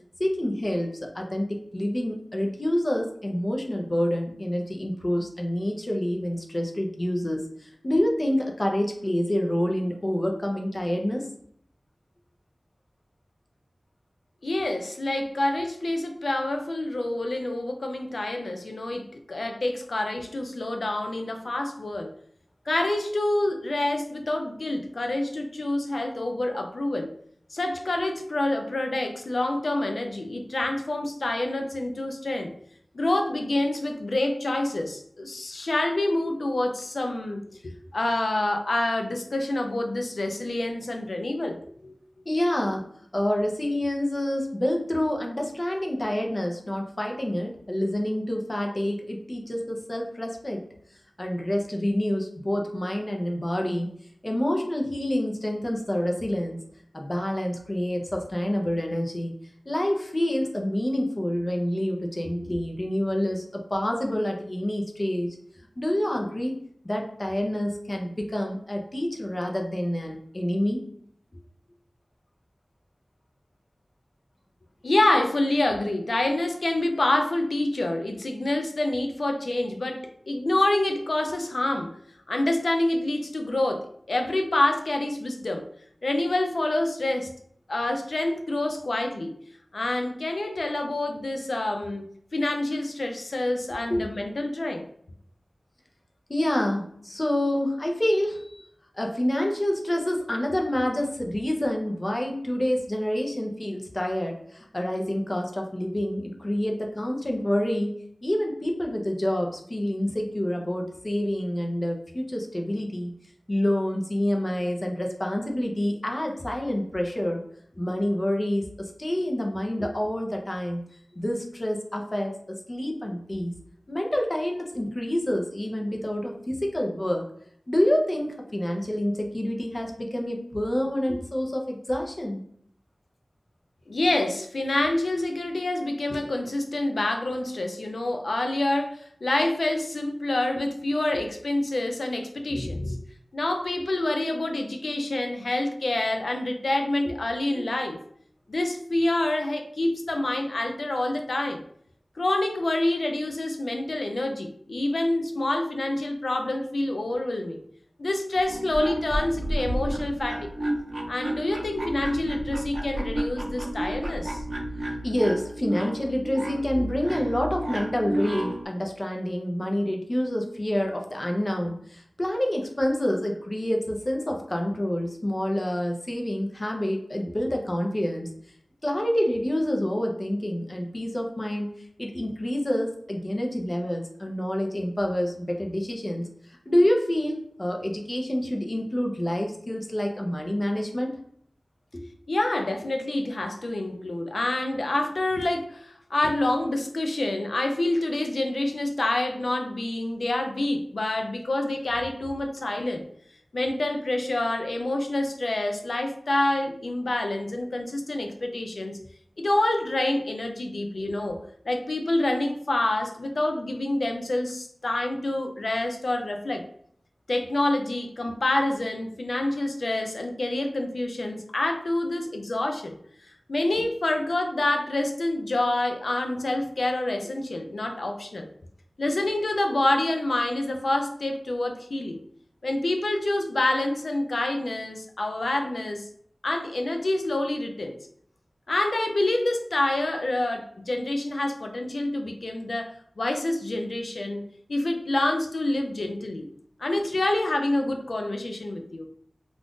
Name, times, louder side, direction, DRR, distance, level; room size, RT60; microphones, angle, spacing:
voice 1, 0.2-11.3 42.3-42.9 43.1-50.6 51.2-53.9 54.2-56.6 56.9-59.3 59.7-65.4 65.8-66.5 66.8-70.8 93.9-94.0 96.3-98.7 99.0-108.0 108.2-113.1 113.5-117.4 117.8-120.8 121.1-123.5 123.9-127.3 127.7-132.4 147.5-147.6 165.0-178.3 178.8-181.7 182.0-191.1 191.9-192.1, left 1 dB, 40° left, 1 dB, 0.7 m, -27 dB
voice 2, 14.4-22.1 22.7-27.1 27.5-32.5 32.9-41.9 74.8-82.0 82.3-85.7 86.0-87.3 87.7-89.3 89.7-92.1 92.3-94.9 133.9-143.0 143.3-148.0 148.5-151.6 152.2-157.6 158.0-160.5 161.1-164.4 192.3-203.1 203.5-209.0 209.4-211.4 211.7-216.6 217.3-228.5 229.0-232.2 232.6-236.0 236.4-238.0 238.7-244.4 244.7-246.5 246.8-249.1, left 2 dB, 85° left, 4 dB, 0.4 m, -27 dB
sound 1, 158.5-168.6, right 1 dB, 55° right, 0.5 m, -31 dB
2.5 x 2.4 x 3.5 m, 0.66 s
wide cardioid pair, 45°, 0 cm